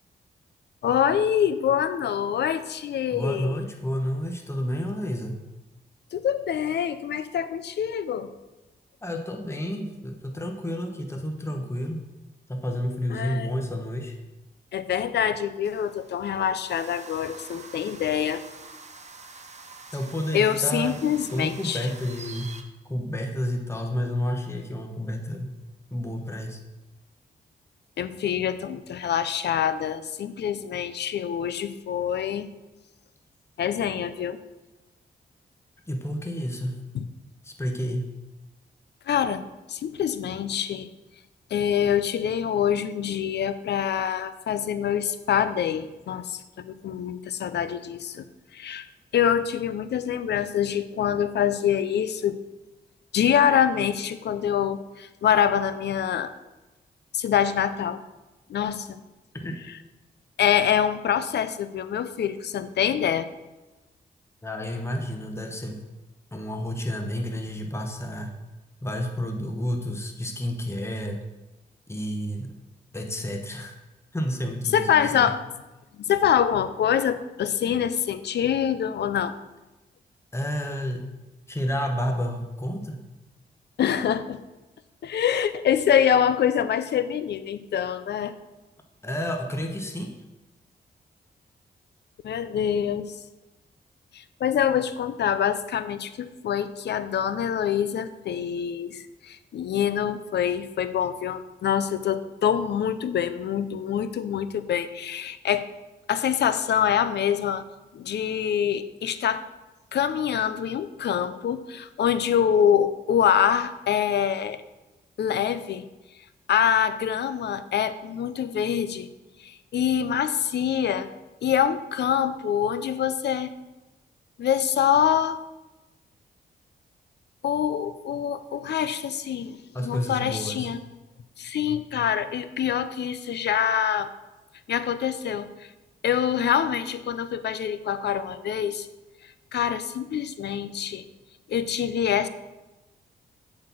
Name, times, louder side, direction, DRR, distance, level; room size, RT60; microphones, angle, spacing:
voice 1, 0.8-3.6 6.1-8.3 13.1-13.6 14.7-18.4 20.3-21.9 28.0-32.5 33.6-34.4 36.9-37.1 39.1-39.4 39.7-40.9 41.5-48.2 48.5-48.9 49.1-52.4 53.1-56.3 57.1-58.0 58.5-59.0 60.4-63.3 74.7-75.4 76.0-79.3 83.8-84.4 85.0-88.4 92.2-93.1 94.1-105.7 106.1-107.6 107.9-109.4 109.9-114.6 115.2-115.8 116.5-119.1 119.4-121.1 121.4-123.5 124.4-125.4 127.4-130.8 131.4-134.1 134.7-135.5 136.0-138.9 139.5-141.0 141.5-142.3, left 9 dB, 70° left, 13 dB, 0.5 m, -25 dB
voice 2, 3.1-5.3 9.0-12.1 12.5-14.1 19.9-21.0 21.3-22.6 22.8-25.5 25.9-26.6 35.9-36.8 37.4-38.1 59.3-59.5 64.4-65.8 66.3-68.3 68.8-71.2 71.9-72.5 72.9-73.7 74.1-75.3 80.3-81.1 81.5-83.0 89.0-90.1 129.7-130.7, equal, 15° left, 3 dB, 1.1 m, -30 dB
Oiseau nocturne rue du Volga Paris, 15.6-22.6, right 4 dB, 40° right, 0.9 m, -45 dB
7.5 x 4.4 x 6.0 m, 1.1 s
cardioid pair, 55°, 18 cm